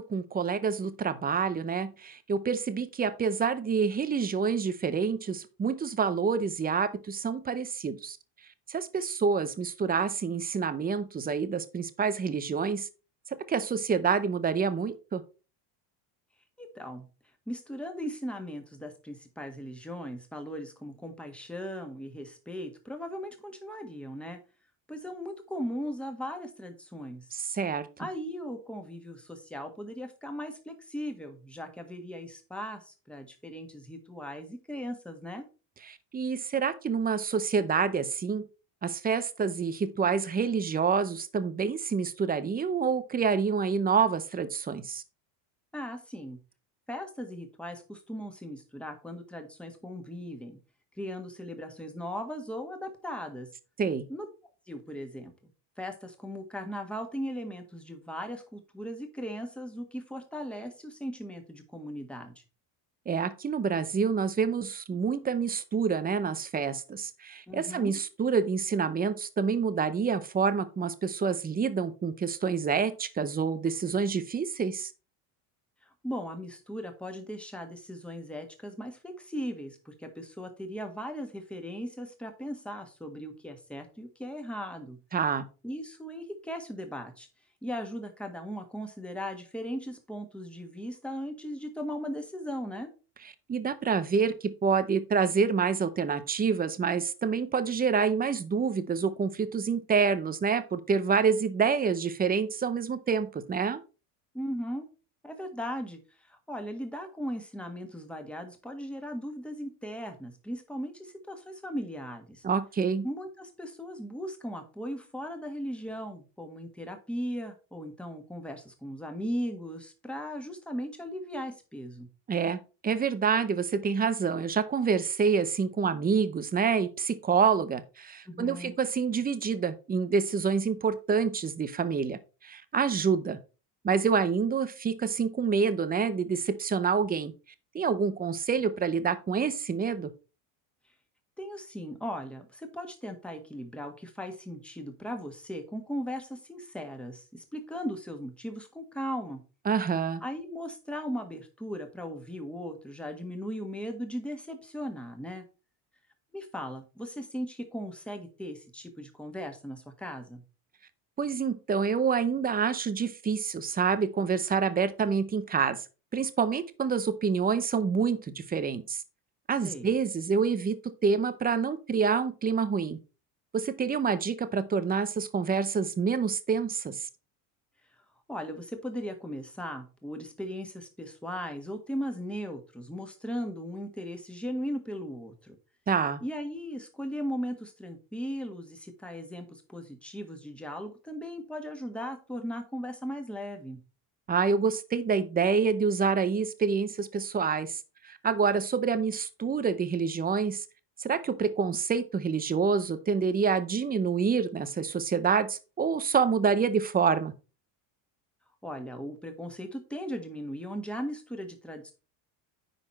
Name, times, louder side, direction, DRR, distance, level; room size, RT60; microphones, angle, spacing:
voice 1, 0.0-8.2 8.7-12.9 13.5-15.2 27.3-27.9 35.8-38.4 38.8-45.0 53.8-54.1 63.1-74.9 85.1-85.5 93.5-103.8 112.4-113.1 122.3-133.4 133.8-137.3 137.7-140.1 149.7-150.2 161.2-165.8 166.1-169.0 169.5-173.0 173.5-177.0 185.9-186.2 194.3-197.8 198.0-200.6 201.0-207.3, right 6 dB, 20° right, 13 dB, 0.7 m, -27 dB
voice 2, 16.6-17.1 17.5-24.4 24.9-27.2 28.0-35.4 45.7-46.4 46.9-50.6 51.0-53.5 54.1-54.3 54.7-55.3 55.8-62.3 67.5-68.0 76.0-85.0 85.6-87.3 87.6-92.9 104.3-104.9 105.2-106.0 106.3-112.4 113.0-122.1 128.3-128.7 141.4-149.4 150.2-155.4 156.3-160.4 169.6-169.9 178.3-185.6 186.2-193.8 208.6-211.9, equal, ahead, 5 dB, 1.6 m, -38 dB
10.0 x 4.1 x 4.2 m, 0.32 s
cardioid pair, 130°, 50 cm